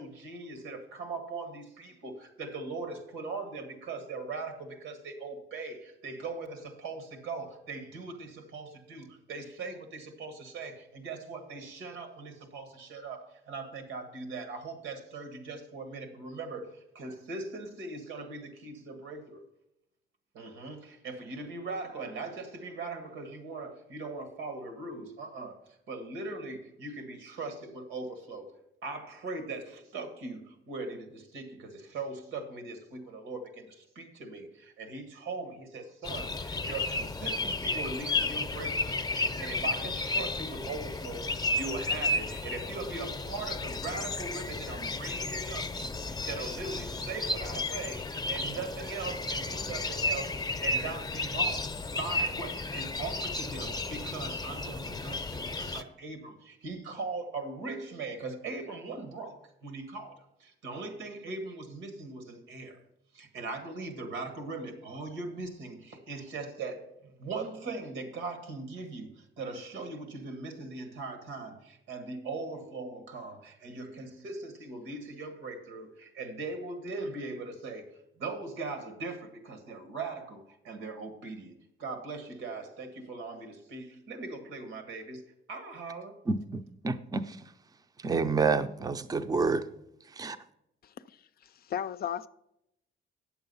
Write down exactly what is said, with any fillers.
genius that have come upon these people that the Lord has put on them because they're radical, because they obey. They go where they're supposed to go. They do what they're supposed to do. They say what they're supposed to say. And guess what? They shut up when they're supposed to shut up. And I think I'll do that. I hope that stirred you just for a minute. But remember, consistency is going to be the key to the breakthrough. Mm-hmm. And for you to be radical, and not just to be radical because you want to, you don't want to follow the rules, uh-uh. But literally, you can be trusted with overflow. I pray that stuck you where it needed to stick you, because it so stuck me this week when the Lord began to speak to me. And he told me, he said, son, your consistency will lead to your breakthrough. And if I can trust you with overflow, you will have it. And if you'll be a part of the radical women that I'm raising up, that'll literally say what I say, and nothing else, and do nothing else, and not be off by what is offered to them, because I'm going to trust them. Abram, he called a rich man, because Abram wasn't broke when he called him. The only thing Abram was missing was an heir. And I believe the radical remnant, all you're missing is just that one thing that God can give you that'll show you what you've been missing the entire time, and the overflow will come, and your consistency will lead to your breakthrough, and they will then be able to say, those guys are different because they're radical and they're obedient. God bless you guys. Thank you for allowing me to speak. Let me go play with my babies. I'll holler. Amen. That was a good word. That was awesome.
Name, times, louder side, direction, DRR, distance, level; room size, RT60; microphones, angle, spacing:
voice 1, 0.0-19.4 20.3-28.5 28.8-62.8 63.1-81.5 81.8-86.2, right 3 dB, 90° right, 8 dB, 1.7 m, -40 dB
Full-Chorus, 36.0-55.8, left 2 dB, 20° left, 0.7 m, -33 dB
voice 2, 86.3-87.4 88.0-89.6 90.2-90.4, right 4 dB, 20° right, 10 dB, 0.5 m, -29 dB
voice 3, 90.8-91.2 91.4-92.3, left 9 dB, 50° left, 13 dB, 0.4 m, -36 dB
8.8 x 7.1 x 5.5 m, 0.81 s
cardioid pair, 90°, 20 cm